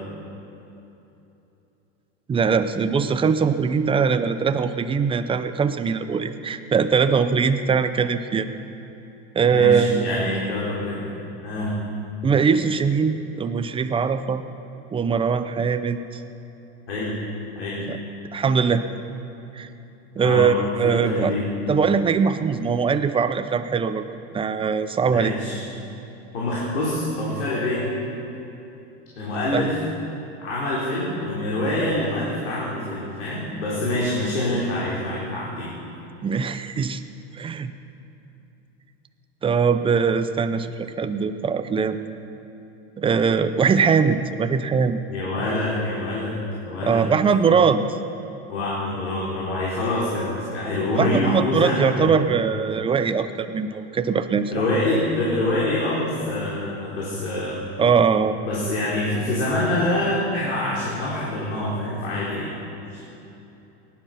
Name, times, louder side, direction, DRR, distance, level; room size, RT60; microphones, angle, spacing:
voice 1, 2.3-8.5 9.3-10.5 12.2-14.4 14.9-16.2 18.3-18.8 19.5-19.7 20.2-21.3 21.7-24.0 24.3-25.3 29.5-29.7 36.2-37.0 37.3-37.7 39.4-42.0 43.0-45.0 46.8-47.8 50.9-54.5 57.8-58.4, right 6 dB, 15° right, 9 dB, 0.7 m, -21 dB
voice 2, 9.5-11.0 11.4-11.7 16.9-17.2 17.6-17.9 20.2-20.5 20.8-21.5 25.1-25.6 26.3-27.9 29.2-29.8 30.4-35.7 45.1-46.4 46.6-47.0 48.5-52.1 54.5-57.7 58.4-62.5 62.9-63.0, left 1 dB, 90° left, -6 dB, 4.0 m, -25 dB
18.5 x 12.0 x 5.8 m, 2.9 s
supercardioid pair, 125°, 33 cm